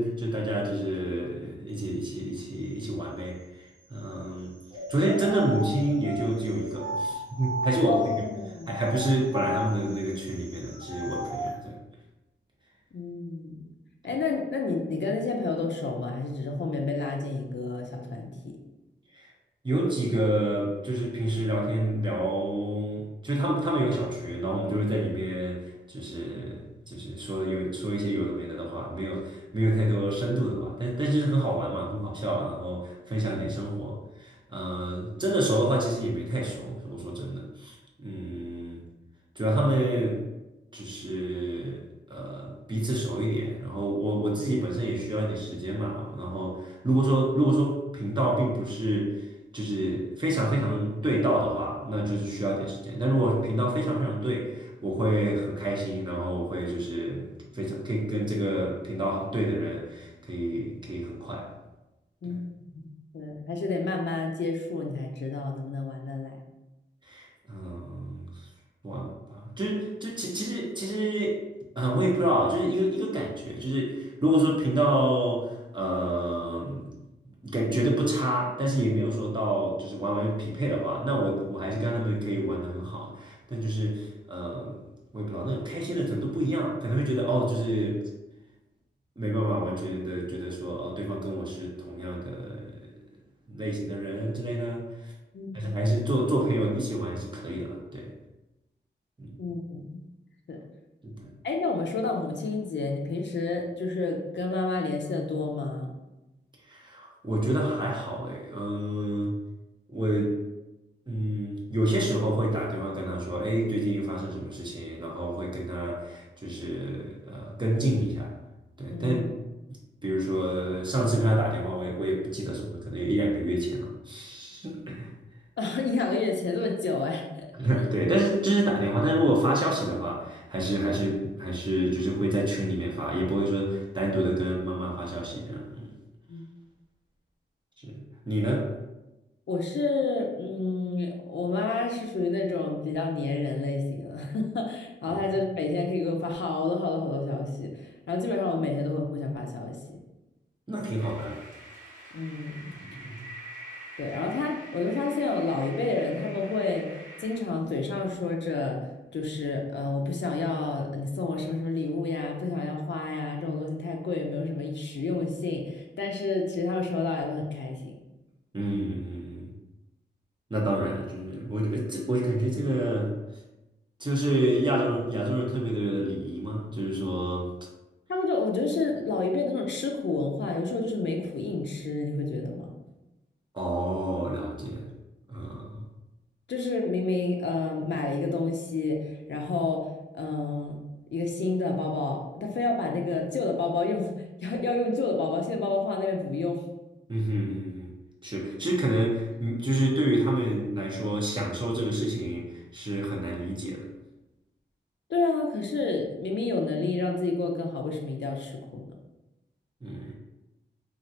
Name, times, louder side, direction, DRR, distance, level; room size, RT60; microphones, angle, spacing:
voice 1, 0.0-4.5 4.9-8.2 8.7-11.7 19.1-19.3 19.6-38.8 39.4-40.2 40.7-41.8 42.1-61.5 67.1-68.5 68.8-71.4 71.8-76.9 77.4-84.8 85.1-88.0 89.2-92.7 93.5-95.1 95.5-98.1 99.2-99.4 101.0-101.3 106.7-109.4 109.9-110.4 111.1-118.3 118.8-119.3 120.0-125.1 127.6-135.9 137.8-138.7 145.1-145.2 150.7-151.4 152.8-153.3 168.5-169.5 170.5-173.1 174.0-177.5 183.5-184.9 185.3-185.9 197.1-197.9 198.2-203.8 209.8-210.1, right 1 dB, 25° right, -2 dB, 0.7 m, -28 dB
sound 1, 4.7-8.1 8.6-11.5, equal, 75° right, 1.1 m, -34 dB
voice 2, 7.9-8.8 12.9-13.6 14.0-18.6 33.3-33.4 62.2-62.4 62.8-66.4 95.3-95.6 99.4-99.8 100.5-100.6 101.4-105.9 118.9-119.4 125.6-127.5 136.3-136.4 139.5-150.0 152.1-152.7 154.0-168.0 178.1-182.7 186.5-190.8 191.1-196.6 205.1-208.9, left 3 dB, 70° left, 2 dB, 0.5 m, -30 dB
sound 2, 151.0-157.4, right 1 dB, 45° right, 0.9 m, -45 dB
3.0 x 2.4 x 2.7 m, 0.98 s
wide cardioid pair, 75°, 19 cm